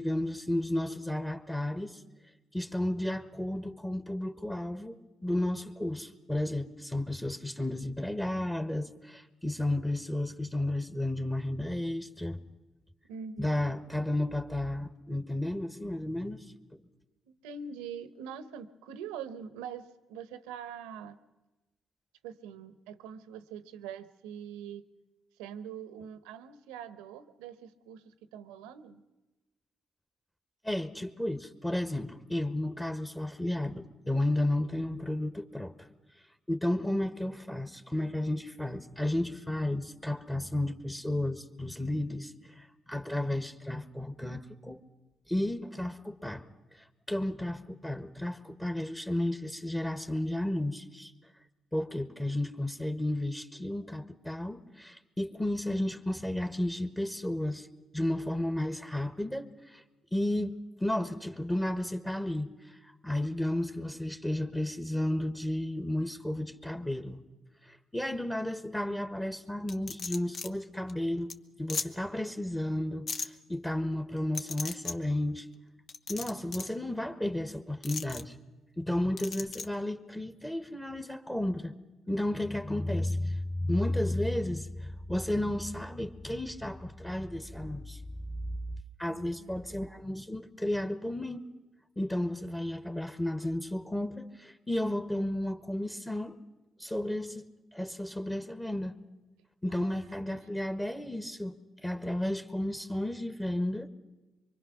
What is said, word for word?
digamos assim, os nossos avatares, que estão de acordo com o público-alvo do nosso curso. Por exemplo, são pessoas que estão desempregadas, que são pessoas que estão precisando de uma renda extra. Hum. Dá, tá dando para estar tá entendendo, assim, mais ou menos? Entendi. Nossa, curioso, mas você tá, tipo assim, é como se você tivesse sendo um anunciador desses cursos que estão rolando? É, tipo isso. Por exemplo, eu, no caso, eu sou afiliado. Eu ainda não tenho um produto próprio. Então, como é que eu faço? Como é que a gente faz? A gente faz captação de pessoas, dos leads, através de tráfego orgânico e tráfego pago. O que é um tráfego pago? O tráfego pago é justamente essa geração de anúncios. Por quê? Porque a gente consegue investir um capital e com isso a gente consegue atingir pessoas de uma forma mais rápida e, nossa, tipo, do nada você tá ali. Aí, digamos que você esteja precisando de uma escova de cabelo. E aí, do nada, você tá ali, aparece um anúncio de uma escova de cabelo que você tá precisando e tá numa promoção excelente. Nossa, você não vai perder essa oportunidade. Então, muitas vezes, você vai ali, clica e finaliza a compra. Então, o que que acontece? Muitas vezes, você não sabe quem está por trás desse anúncio. Às vezes, pode ser um anúncio criado por mim. Então, você vai acabar finalizando sua compra e eu vou ter uma comissão sobre, esse, essa, sobre essa venda. Então, o mercado de afiliado é isso. É através de comissões de venda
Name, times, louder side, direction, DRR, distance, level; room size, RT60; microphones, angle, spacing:
voice 1, 0.0-2.0 2.5-12.4 13.4-16.5 30.6-35.9 36.5-44.8 45.3-51.1 51.7-57.7 57.9-59.8 60.1-67.2 67.6-75.5 76.1-78.3 78.8-81.7 82.1-88.0 89.0-91.5 92.0-96.4 96.8-97.4 97.7-99.0 99.6-101.6 101.8-103.9, left 1 dB, 15° left, 8 dB, 1.5 m, -33 dB
voice 2, 13.1-13.6 17.3-21.2 22.2-24.9 25.4-29.0 89.1-89.6 99.7-100.0 100.3-100.4, right 7 dB, 85° right, 13 dB, 0.9 m, -44 dB
sound 1, 69.7-70.5 70.9-71.0 71.3-71.4 71.7-71.9 73.1-73.3 74.3-74.9 75.9-76.7 77.8-78.2 79.2-79.7, left 5 dB, 60° left, 1.2 m, -36 dB
24.5 x 24.0 x 6.0 m, 1.1 s
hypercardioid pair, 45°, 0 cm